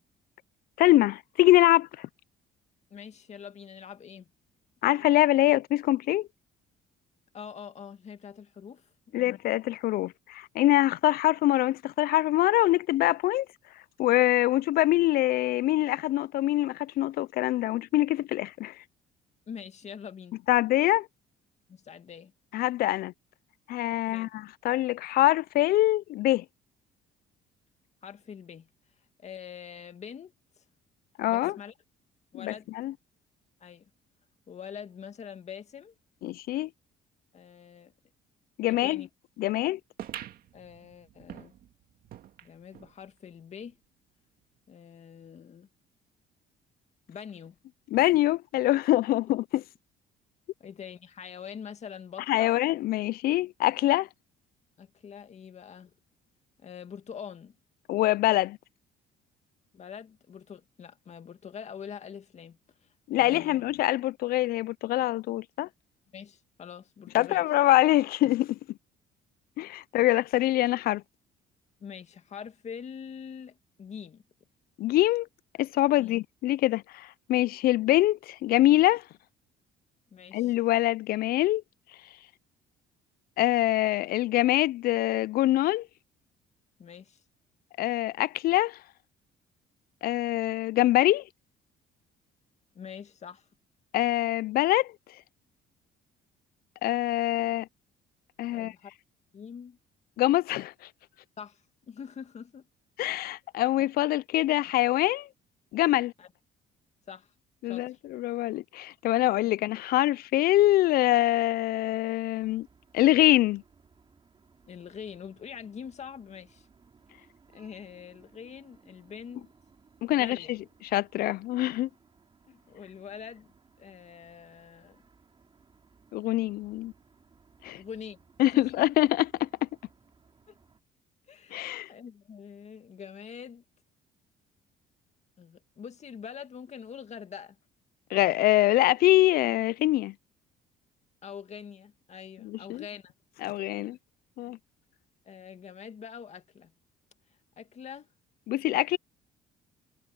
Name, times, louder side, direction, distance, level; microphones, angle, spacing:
voice 1, 0.8-2.1 4.8-6.3 9.1-13.5 14.0-18.7 20.5-21.1 22.5-23.1 23.7-26.4 31.2-31.6 32.3-32.9 36.2-36.7 38.6-39.0 39.4-39.8 47.9-49.6 52.3-54.1 57.9-58.6 63.1-65.7 67.1-68.6 69.6-71.0 74.8-75.3 75.6-79.0 80.3-81.6 83.4-85.9 87.8-88.8 90.0-91.2 93.9-94.9 96.8-97.7 98.4-98.7 100.2-100.7 103.0-105.3 105.7-106.1 107.6-112.7 112.9-113.6 120.0-121.9 126.1-126.9 127.6-127.8 128.4-129.7 131.5-131.9 138.1-140.1 142.4-142.8 143.4-144.0 144.4-144.6 148.5-149.0, left 16 dB, 60° left, 0.4 m, -24 dB
voice 2, 2.9-4.3 7.3-9.4 19.5-20.4 21.7-22.3 24.1-24.3 28.0-28.7 29.2-30.6 31.3-31.7 32.3-32.7 33.6-33.9 34.5-35.9 37.3-37.9 38.7-39.1 40.5-41.5 42.4-43.8 44.7-45.7 47.1-47.6 49.3-49.4 50.6-52.6 54.8-55.9 56.6-57.6 59.7-63.6 66.1-67.4 71.8-74.2 76.0-76.2 80.1-80.6 86.8-87.2 92.7-93.5 98.5-98.9 99.3-99.8 101.4-102.7 106.2-106.3 107.1-107.3 107.7-108.0 114.7-116.7 117.1-117.3 117.5-119.5 120.1-120.5 122.5-123.5 123.8-125.0 127.8-128.2 128.5-128.7 130.5-130.6 131.3-133.6 135.4-137.6 141.2-143.1 145.3-146.7 147.6-148.1, left 7 dB, 40° left, 2.1 m, -44 dB
sound 1, 40.0-42.9 43.4-43.5 43.7-43.8 44.6-44.7, right 11 dB, 60° right, 1.8 m, -45 dB
sound 2, 112.4-130.8, right 5 dB, 30° right, 3.7 m, -62 dB
cardioid pair, 110°, 17 cm